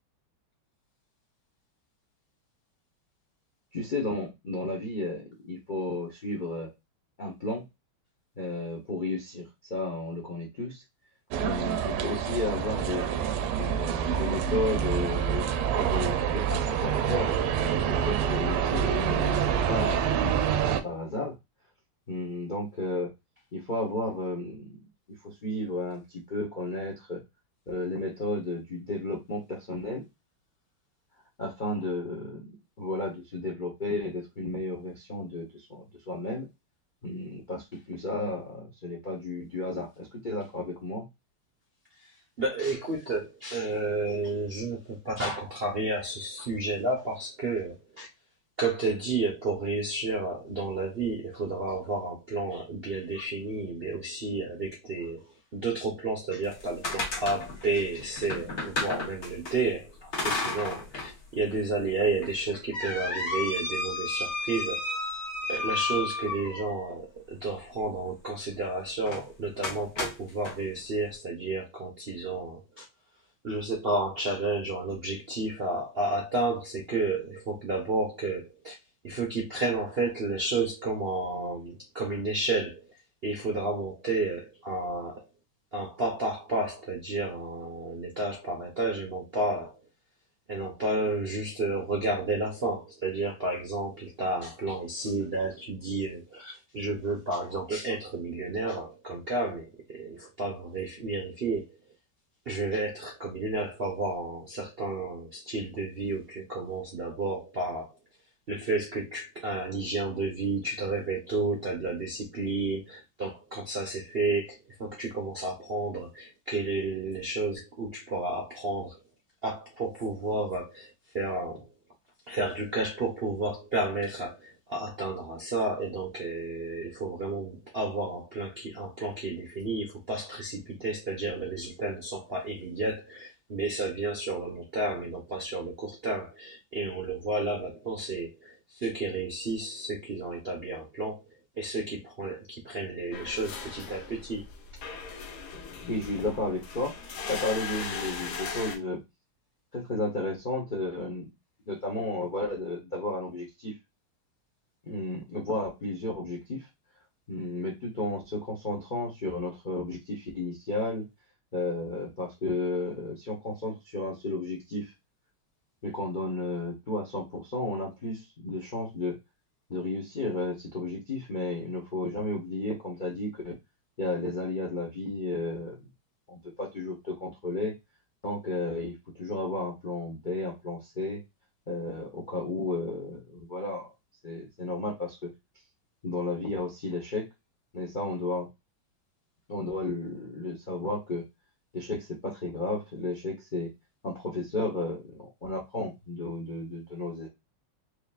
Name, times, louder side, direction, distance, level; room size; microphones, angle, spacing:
voice 1, 3.7-6.7 7.2-7.6 8.4-10.8 11.4-13.1 13.6-17.3 17.6-20.4 20.8-21.3 22.1-23.1 23.5-24.8 25.2-27.2 27.7-30.1 31.4-32.5 32.8-36.5 37.0-41.1 145.9-146.9 147.3-149.0 149.7-151.3 151.7-153.8 154.8-156.7 157.3-161.1 161.5-164.9 165.8-169.2 169.7-173.5 174.0-175.8 176.3-177.7 178.2-181.2 181.7-183.9 184.2-185.3 186.0-187.3 187.7-188.5 189.5-191.2 191.7-193.7 194.0-197.3, left 2 dB, 70° left, 0.4 m, -33 dB
sound 1, 11.3-20.8, right 8 dB, 90° right, 1.5 m, -27 dB
voice 2, 42.4-48.1 48.6-55.2 55.5-64.8 65.5-72.8 73.4-78.7 79.0-82.8 83.2-85.3 85.7-89.8 90.5-101.6 102.5-107.9 108.5-119.0 119.4-120.9 121.1-121.6 122.3-141.2 141.6-144.4, right 2 dB, 65° right, 0.6 m, -31 dB
sound 2, 56.4-59.5 60.1-61.1 61.5-61.6 62.2-66.9 69.0-69.2 69.6-70.5, left 3 dB, 40° left, 1.3 m, -32 dB
sound 3, 143.1-148.8, left 5 dB, 90° left, 1.8 m, -38 dB
4.9 x 3.0 x 2.3 m
omnidirectional pair, 2.4 m